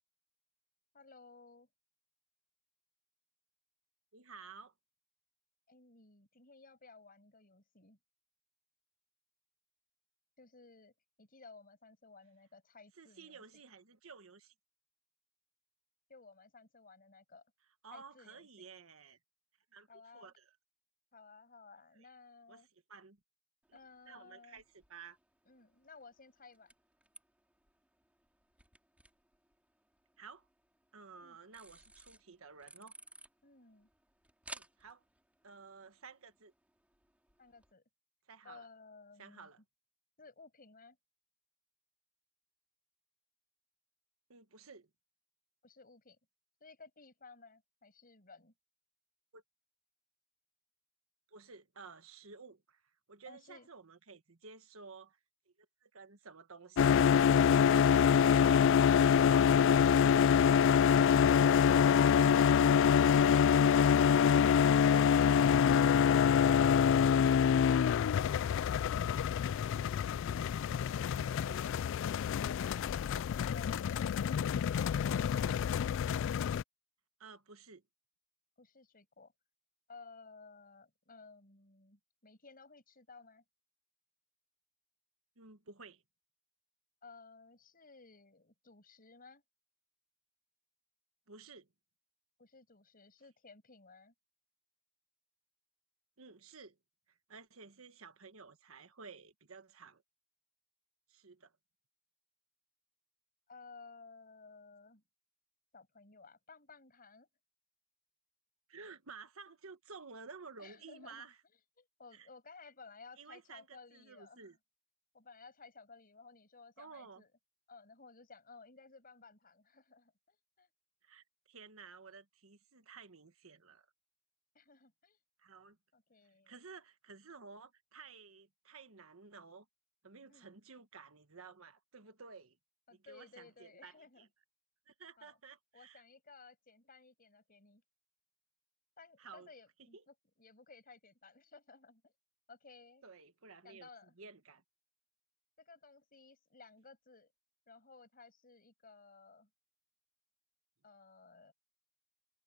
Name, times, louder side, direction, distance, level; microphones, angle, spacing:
voice 1, 0.9-1.7 5.7-8.0 10.4-10.9 11.2-13.6 16.1-17.4 17.9-18.5 19.9-20.3 21.1-22.7 23.7-24.6 25.5-26.7 31.2-31.4 33.4-33.9 37.4-37.8 38.4-39.5 40.2-41.0 45.6-46.2 46.6-48.5 53.2-53.7 73.5-74.6 78.6-79.3 79.9-83.4 87.0-89.4 92.4-94.1 103.5-105.0 105.7-107.3 110.6-114.6 115.1-117.3 117.7-120.7 124.5-125.2 125.9-126.6 130.3-130.5 132.9-134.3 135.2-135.4 135.7-137.8 139.0-142.1 142.5-143.0 143.6-144.1 145.6-147.3 147.7-149.5 150.8-151.5, left 4 dB, 45° left, 6.8 m, -57 dB
voice 2, 4.1-4.7 13.0-14.5 17.8-19.2 19.7-19.9 20.1-20.5 21.9-22.1 22.5-23.2 23.7-23.8 24.1-25.2 30.2-30.4 30.9-33.0 34.5-35.0 35.4-36.5 38.3-38.7 39.2-39.6 44.3-44.9 49.3-49.4 51.3-55.2 55.5-55.6 55.8-57.3 57.7-58.7 59.0-59.7 60.1-62.4 64.1-64.3 71.0-71.7 77.2-77.8 85.4-86.0 91.3-91.7 96.2-96.8 97.1-100.0 101.1-101.5 108.7-111.4 112.1-112.3 113.2-114.6 116.8-117.2 121.0-123.9 125.4-125.8 126.5-129.7 130.0-132.6 132.9-134.3 134.9-136.0 139.2-139.5 139.8-140.0 143.0-144.6, right 4 dB, 85° right, 1.4 m, -54 dB
sound 1, 23.6-37.7, right 2 dB, 5° right, 4.5 m, -59 dB
sound 2, 56.8-76.6, left 7 dB, 65° left, 0.3 m, -26 dB
head